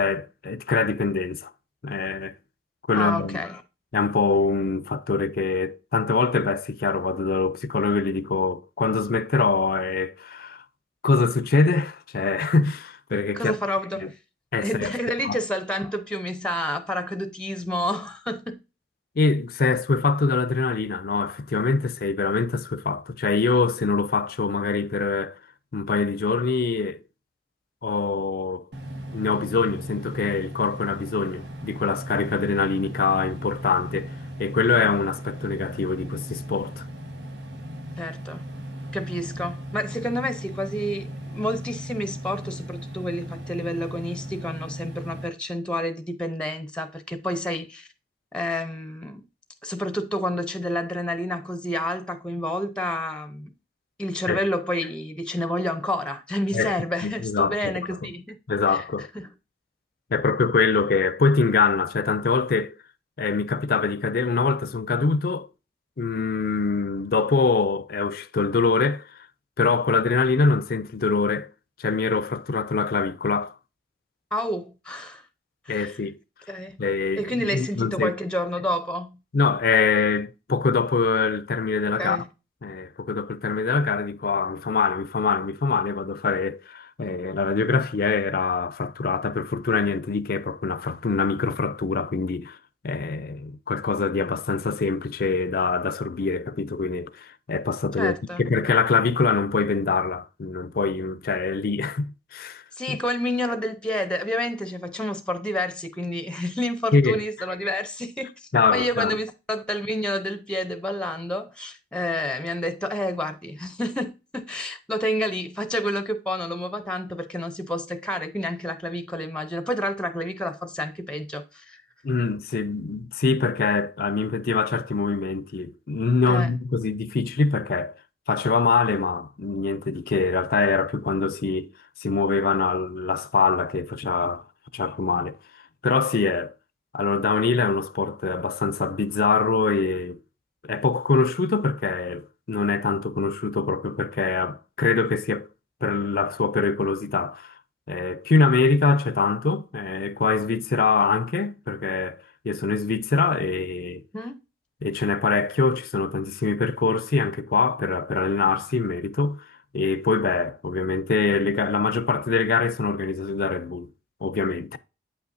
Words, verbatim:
eh, eh, ti crea dipendenza. Eh, quello Ah, ok. è un po' un fattore che tante volte, beh, sì, chiaro, vado dallo psicologo e gli dico quando smetterò e cosa succede? Cioè, perché Cosa farò dopo? chiaramente eh, E sei da e da lì c'è assuefatto. soltanto più, mi sa, paracadutismo. E sei assuefatto dall'adrenalina, no, effettivamente sei veramente assuefatto. Cioè io se non lo faccio magari per un paio di giorni ho- ne ho bisogno, sento che il corpo ne ha bisogno di quella scarica adrenalinica importante e quello è un aspetto negativo di questi sport. Certo, capisco. Ma secondo me sì, quasi moltissimi sport, soprattutto quelli fatti a livello agonistico, hanno sempre una percentuale di dipendenza, perché poi sai, ehm, soprattutto quando c'è dell'adrenalina così alta coinvolta, mh, il Eh, cervello poi dice ne voglio ancora, cioè mi eh, serve, sto esatto, bene esatto. così. Esatto. È proprio quello che poi ti inganna, cioè tante volte eh, mi capitava di cadere, una volta sono caduto, mm, dopo è uscito il dolore, però con l'adrenalina non senti il dolore, cioè mi ero fratturato la clavicola, Au! eh sì, Ok. E eh, quindi l'hai non sentito qualche senti. giorno dopo? No, eh, poco dopo il termine della Ok. gara, eh, poco dopo il termine della gara dico ah, mi fa male, mi fa male, mi fa male, vado a fare eh, la radiografia, era fratturata, per fortuna niente di che, proprio una, frattu- una microfrattura, quindi eh, qualcosa di abbastanza semplice da, da sorbire, capito? Quindi è passato così, Certo. anche perché la clavicola non puoi vendarla, non puoi, cioè è lì. Sì, come il mignolo del piede. Ovviamente, cioè, facciamo sport diversi, quindi gli Sì, infortuni sono diversi. Ma chiaro, io quando mi chiaro. sono rotta il mignolo del piede ballando, eh, mi hanno detto, eh, guardi, lo tenga lì, faccia quello che può, non lo muova tanto perché non si può steccare, quindi anche la clavicola immagino. Poi tra l'altro la clavicola forse è anche peggio. Mm, sì, sì, perché eh, mi impediva certi movimenti, Eh, non così difficili perché faceva male, ma niente di che. In realtà era più quando si, si muovevano la spalla che faceva, faceva più male. Però sì, è, allora, downhill è uno sport abbastanza bizzarro e è poco conosciuto perché non è tanto conosciuto proprio perché credo che sia per la sua pericolosità. Eh, più in America c'è tanto, eh, qua in Svizzera anche, perché io sono in Svizzera e, mm? e ce n'è parecchio, ci sono tantissimi percorsi anche qua per, per allenarsi in merito. E poi, beh, ovviamente le ga- la maggior parte delle gare sono organizzate da Red Bull, ovviamente.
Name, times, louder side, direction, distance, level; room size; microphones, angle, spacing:
voice 1, 0.0-1.5 1.8-2.3 2.9-3.4 3.9-10.6 11.0-13.6 14.0-14.1 14.5-14.9 15.2-15.4 19.2-25.4 25.7-27.0 27.8-28.6 29.1-34.1 34.4-36.8 54.3-54.4 56.5-56.7 57.0-57.8 58.5-59.1 60.1-62.8 63.2-65.5 66.0-69.1 69.6-71.5 71.8-73.5 75.7-76.2 76.8-78.1 79.3-82.2 82.6-92.6 92.8-102.6 102.9-103.0 106.9-107.2 108.5-109.2 122.0-127.9 128.3-131.7 132.0-134.4 134.7-135.4 135.8-136.5 136.9-140.2 140.6-145.5 145.8-147.5 147.9-152.2 152.4-154.0 154.8-159.4 159.7-163.9 164.2-164.8, left 4 dB, 55° left, 0.5 m, -24 dB
voice 2, 2.9-3.6 13.3-14.1 14.6-18.6 38.0-38.4 38.9-47.9 48.3-49.2 49.6-53.5 54.0-58.4 58.7-58.8 59.2-59.3 74.3-75.2 75.7-76.0 76.5-76.8 77.2-79.2 82.0-82.3 98.0-98.4 102.8-121.8 126.3-126.5 154.1-154.4, left 1 dB, 5° left, 0.6 m, -29 dB
sound 1, 28.7-45.3, equal, 90° right, 1.3 m, -37 dB
8.3 x 5.5 x 2.6 m
head